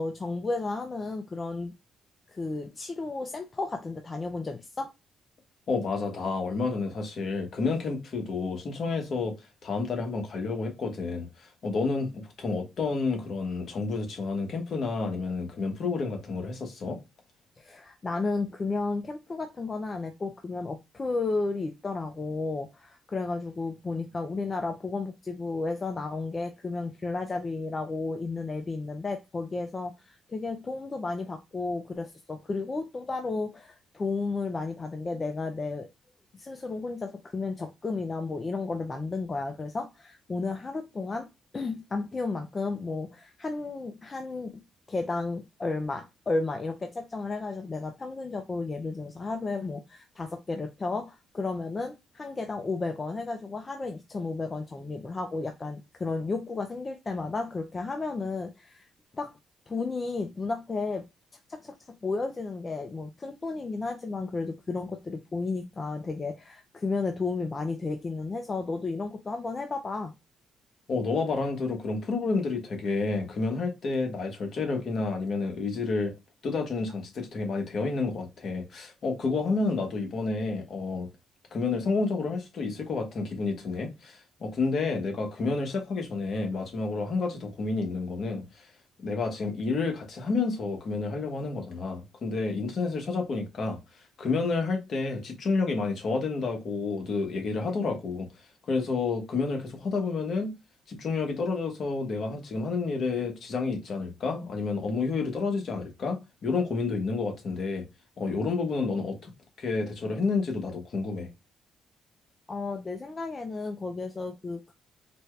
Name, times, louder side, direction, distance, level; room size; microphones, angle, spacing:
voice 1, 0.0-1.7 2.3-4.9 17.6-35.9 36.4-41.3 41.5-44.5 44.9-58.9 59.1-59.3 59.7-61.1 61.5-61.8 62.0-70.1 112.5-114.7, left 3 dB, 30° left, 0.5 m, -33 dB
voice 2, 5.7-9.3 9.6-17.0 70.9-76.1 76.4-81.1 81.5-88.4 89.0-93.8 94.2-98.3 98.7-100.5 100.9-107.8 108.2-109.3 109.6-111.3, left 4 dB, 55° left, 1.3 m, -30 dB
4.3 x 2.3 x 3.2 m
cardioid pair, 90°, 0 cm